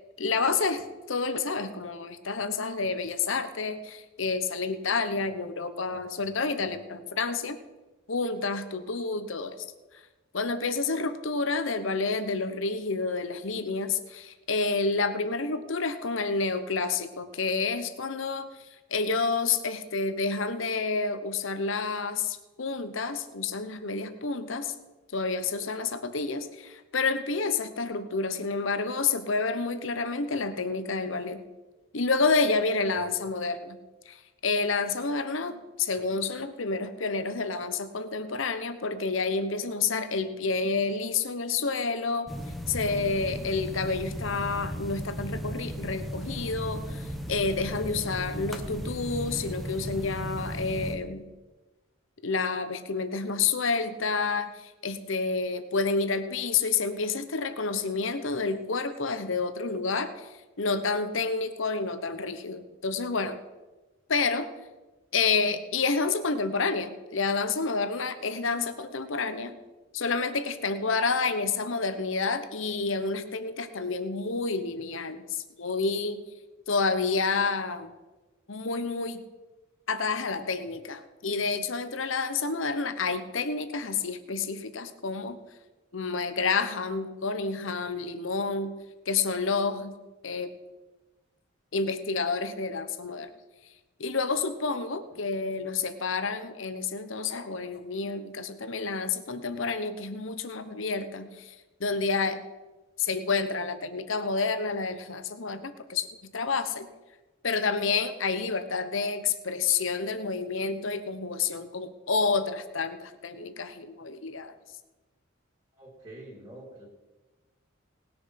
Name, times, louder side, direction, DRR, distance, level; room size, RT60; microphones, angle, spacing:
voice 1, 0.2-7.6 8.1-9.6 10.3-18.5 18.9-24.7 25.1-31.4 31.9-33.8 34.1-34.2 34.4-42.3 42.7-51.3 52.2-60.3 60.6-63.4 64.1-64.5 65.1-69.5 69.9-76.2 76.7-77.9 78.5-79.2 79.9-85.4 85.9-88.7 89.1-89.9 90.2-90.5 91.7-93.3 94.0-101.5 101.8-102.4 103.0-106.9 107.4-114.5, left 4 dB, 70° left, 10 dB, 1.0 m, -29 dB
sound 1, 42.3-51.0, equal, ahead, 1.0 m, -36 dB
voice 2, 115.7-116.9, right 1 dB, 20° right, -5 dB, 3.1 m, -46 dB
19.0 x 6.8 x 5.8 m, 1.1 s
head